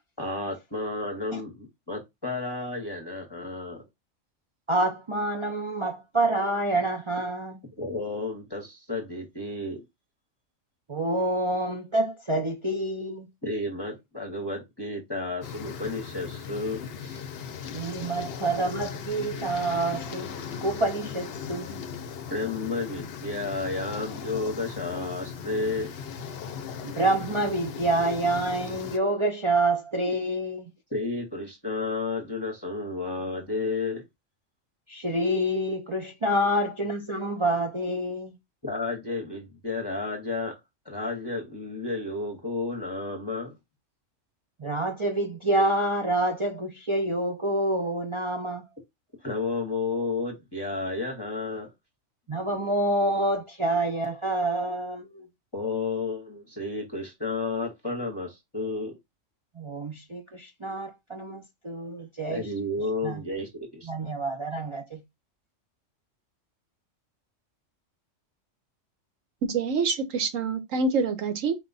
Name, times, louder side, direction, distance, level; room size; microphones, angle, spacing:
voice 1, 0.2-3.8 7.8-9.8 13.4-17.2 22.3-25.9 30.9-34.1 38.6-40.6 40.8-43.6 49.2-51.7 55.5-59.0 62.3-64.1, left 3 dB, 20° left, 0.8 m, -32 dB
voice 2, 4.7-7.7 10.9-13.3 17.7-20.3 20.6-21.8 26.8-30.7 34.9-38.3 44.6-48.6 52.3-55.3 59.6-62.5 63.0-63.2 63.9-65.0, right 1 dB, 50° right, 0.3 m, -27 dB
sound 1, 15.4-29.0, left 7 dB, 60° left, 0.7 m, -38 dB
voice 3, 69.4-71.6, right 4 dB, 80° right, 1.2 m, -26 dB
4.7 x 2.3 x 3.8 m
omnidirectional pair, 1.3 m